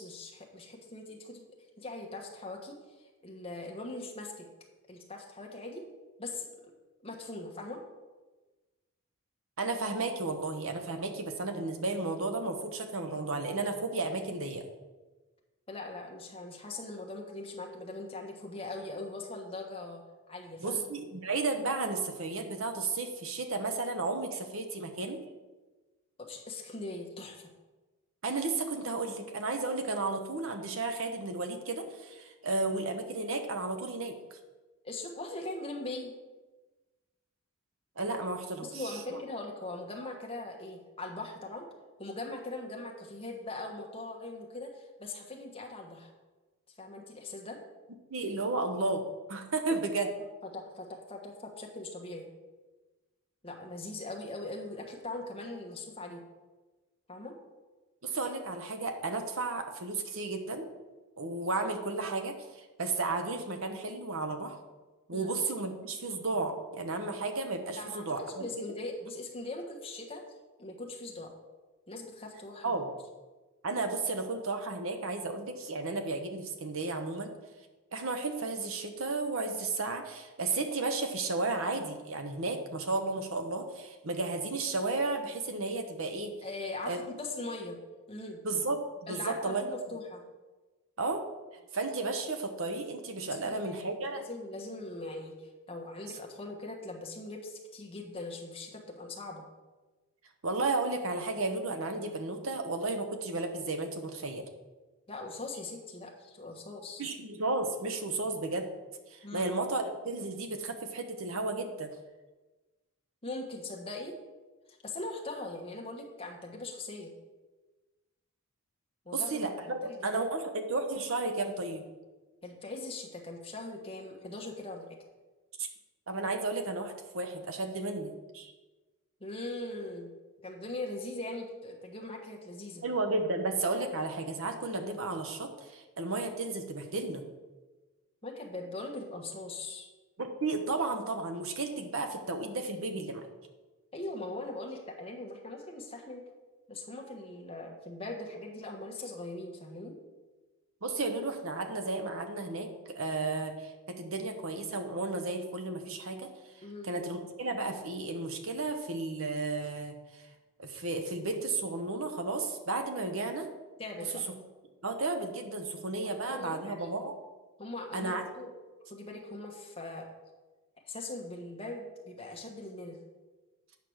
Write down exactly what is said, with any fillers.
مش مش حته ان انت تسكتي، انت عادي بتعرفي تتحركي، الرمل مش ماسكك، انت بتعرفي تتحركي عادي بس مدفونه، فاهمه؟ انا فاهماكي والله، انا فاهماكي، بس انا بالنسبه لي الموضوع ده مرفوض شكلا من الموضوع، لان انا فوبيا اماكن ضيقه. لا لا، مش ه- مش حاسه ان الموضوع ممكن يمشي معاكي ما دام انت عندك فوبيا قوي قوي واصله لدرجه عاليه، فاهمه؟ بصي، بعيدا بقى عن السفريات بتاعه الصيف، في الشتاء مثلا عمرك سافرتي مكان؟ مش اسكندريه تحفه. انا لسه كنت هقول لك، انا عايزه اقول لك، انا على طول عند شارع خالد بن الوليد كده، آه والاماكن هناك انا على طول هناك. الشوف واحده اللي كانت جنب ايه؟ آه لا، ما بصي هو رحتلوش. مكان كده هقول لك، هو مجمع كده ايه على البحر طبعا، ومجمع كده مجمع كافيهات بقى ومطاعم وكده، بس حرفيا انت قاعده على البحر، انت فاهمه انت الاحساس ده؟ اللي هو الله بجد. تحفه تحفه تحفه تحفه بشكل مش طبيعي. لا لذيذ قوي قوي قوي، والاكل بتاعهم كمان مصروف عليه، فاهمه؟ بص اقول لك على حاجه، انا ادفع فلوس كتير جدا واعمل كل حاجه، بس قعدوني في مكان حلو وعلى بحر، امم. وبصي، وما يبقاش فيه صداع، يعني اهم حاجه ما يبقاش لا فيه ما اعتقدش ان صداع. اسكندريه، بص اسكندريه ممكن في الشتاء ما يكونش فيه صداع، الناس بتخاف تروحها اه، هناك. انا بصي، انا كنت رايحه هناك، عايزه اقول لك يعني انا بيعجبني في اسكندريه عموما، احنا رايحين في عز الشتاء وعز الساعه، بس انت ماشيه في الشوارع عادي، يعني هناك ما شاء الله ما شاء الله مجهزين الشوارع بحيث ان هي تبقى ايه. آه عارفه آه تمتص الميه. امم. بالظبط اللي بالظبط، عارفه الله على طول ينور. مفتوحه. اه، فانت ماشيه في الطريق، انت مش بصي قلقانه من حاجه. لازم لازم يعني لو عندك اطفال وكده تلبسيهم لبس كتير جدا عشان في الشتاء بتبقى صعبه. والله اقول لك على حاجه يا لولو، انا عندي بنوته والله ما كنتش بلبس زي ما انت متخيله. لا رصاص يا ستي، لا بتبقى رصاص. مش رصاص مش رصاص بجد. ما هي امم. المطر اللي بتنزل دي بتخفف حده الهوا جدا. ممكن تصدقي، بس انا رحتها يعني، انا بقول لك عن تجربه شخصيه، موضوع بصي لا، انا التلج أنا ده. رحت، انت رحتي في شهر كام طيب؟ كان في عز الشتاء، كان في شهر كام، حداشر كده ولا حاجه. طب انا عايزه اقول لك، انا رحت في واحد اشد منك. امم. كانت الدنيا لذيذه يعني، التجربه معاك كانت لذيذه. حلوه جدا، بس اقول لك على حاجه، ساعات كنا بنبقى على الشط الميه بتنزل تبهدلنا. ما كانت بقول بتبقى رصاص. بصي طبعا طبعا، مشكلتك بقى في التوقيت ده في البيبي اللي معاك. ايوه ما هو انا بقول لك تقلاني، واحنا ممكن نستحمل، بس هما في ال- في البرد الحاجات دي لا، هما لسه صغيرين، فاهمين؟ بصي يا لولو، احنا قعدنا زي ما قعدنا هناك، آه كانت الدنيا كويسه وامورنا زي الفل، ما فيش حاجه. كانت المشكله بقى في ايه؟ المشكله في ال- في في البنت الصغنونه، خلاص بعد ما رجعنا. تعبت بصي سخ... بقى. اه تعبت جدا، سخونيه بقى هما بعدها بابا. هما انا هما قعدت. برضه خدي بالك، هما في احساسهم بالبرد بيبقى اشد مننا.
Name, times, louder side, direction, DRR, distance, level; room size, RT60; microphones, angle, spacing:
voice 1, 0.0-1.4 1.8-2.8 3.2-4.5 4.9-5.8 6.2-6.5 7.0-7.8 15.7-20.0 20.3-20.8 26.2-27.5 34.8-36.1 38.6-41.7 42.0-46.1 46.8-47.6 50.0-50.1 50.4-52.3 53.4-56.2 57.1-57.3 65.1-65.4 67.8-70.2 70.6-71.3 71.9-72.8 86.4-87.8 88.1-88.4 89.1-90.2 93.3-93.6 94.1-95.3 95.7-99.4 105.1-107.0 109.2-109.5 113.2-114.2 114.8-117.1 119.0-120.2 122.4-124.9 129.2-130.1 130.4-132.8 138.2-139.9 143.9-146.2 146.7-150.0 156.6-156.9 163.8-164.2 166.0-166.9 167.6-168.5 168.9-170.1 170.9-173.0, left 2 dB, 25° left, 1 dB, 1.3 m, -41 dB
voice 2, 9.6-14.6 20.6-25.2 28.2-34.1 38.0-38.8 39.1-39.2 48.1-49.0 49.3-50.1 58.0-60.7 61.2-64.6 65.1-68.4 72.6-72.9 73.6-77.3 77.9-86.3 86.9-87.0 88.4-89.6 91.0-91.2 91.7-94.2 100.4-104.4 107.0-108.7 109.1-111.9 119.1-121.9 125.6-125.7 126.1-128.5 132.8-137.2 140.2-143.3 150.8-156.3 156.8-160.2 160.6-163.5 164.0-164.4 164.8-167.2 167.9-168.2, right 3 dB, 65° right, 6 dB, 1.0 m, -33 dB
8.4 x 4.9 x 6.3 m, 1.2 s
head